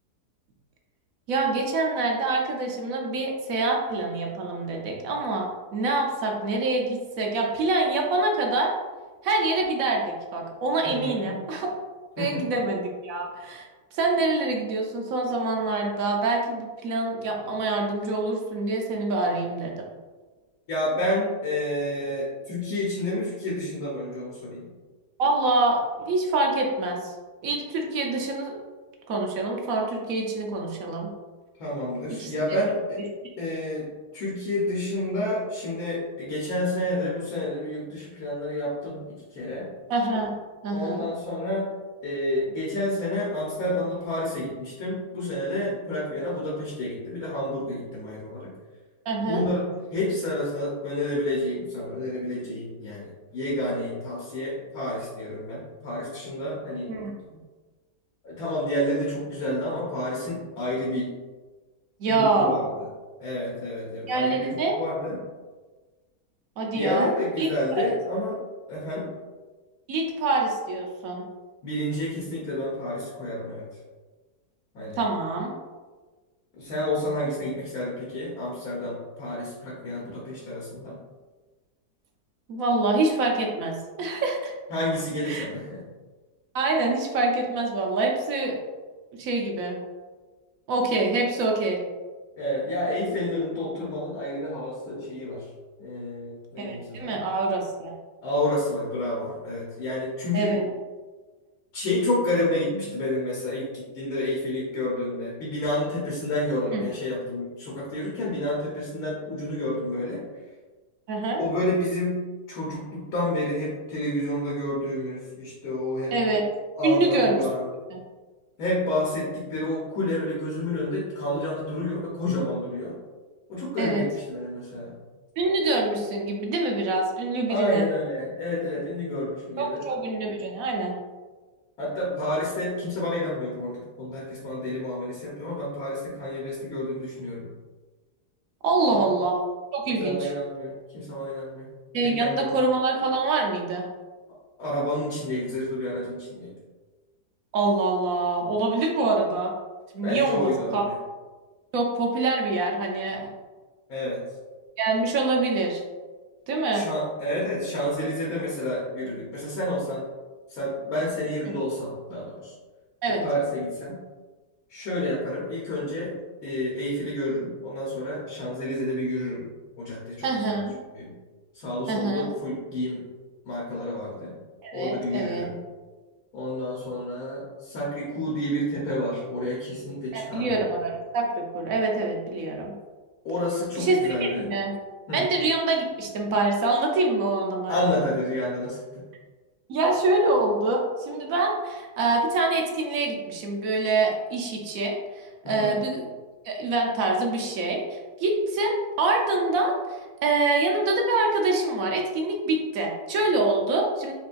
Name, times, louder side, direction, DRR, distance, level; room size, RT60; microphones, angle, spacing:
voice 1, 1.3-5.5 5.7-8.7 9.2-11.8 12.2-13.7 13.9-19.8 25.2-27.1 27.4-28.6 29.1-31.1 32.2-32.3 39.9-40.3 40.6-41.0 49.1-49.5 56.9-57.1 62.0-62.6 64.1-64.8 66.6-67.1 67.4-67.5 69.9-71.3 75.0-75.5 82.5-84.5 85.3-85.5 86.5-88.5 89.2-89.8 90.7-91.8 96.6-97.9 100.3-100.7 106.7-106.9 111.1-111.4 116.1-116.5 116.8-117.4 117.9-118.0 123.8-124.0 125.4-127.9 129.6-131.0 138.6-139.4 139.7-140.3 141.9-143.9 147.5-149.5 149.9-150.9 151.7-153.3 154.8-155.8 156.5-156.9 161.5-161.6 163.0-163.2 170.2-170.8 171.9-172.3 174.6-175.5 180.1-182.7 183.8-184.7 185.1-187.8 189.7-196.1 196.4-204.1, right 2 dB, 65° right, 0 dB, 1.0 m, -25 dB
voice 2, 10.8-11.4 12.2-12.5 20.7-24.7 31.6-33.0 33.4-39.7 40.7-41.7 42.0-48.5 49.3-49.6 49.9-56.9 58.2-61.1 62.1-62.8 63.2-65.2 66.7-68.4 68.7-69.1 71.6-73.6 74.7-75.0 76.5-81.0 84.7-85.8 92.4-95.5 95.8-97.2 98.2-100.6 101.7-110.2 111.4-112.2 112.5-116.2 116.8-117.7 118.6-123.0 123.5-124.9 127.5-129.8 131.8-137.5 138.9-139.0 139.8-141.7 142.0-142.5 144.3-146.5 150.0-151.0 153.9-154.2 156.7-160.0 160.5-162.5 163.2-164.0 164.7-166.1 166.4-169.5 169.8-170.6 170.9-171.1 171.5-173.0 173.4-174.3 174.7-175.6 176.3-180.6 183.2-184.6 185.1-185.3 187.7-189.0 195.4-195.8, left 1 dB, 65° left, -5 dB, 1.3 m, -29 dB
4.5 x 2.7 x 2.5 m, 1.3 s
omnidirectional pair, 1.7 m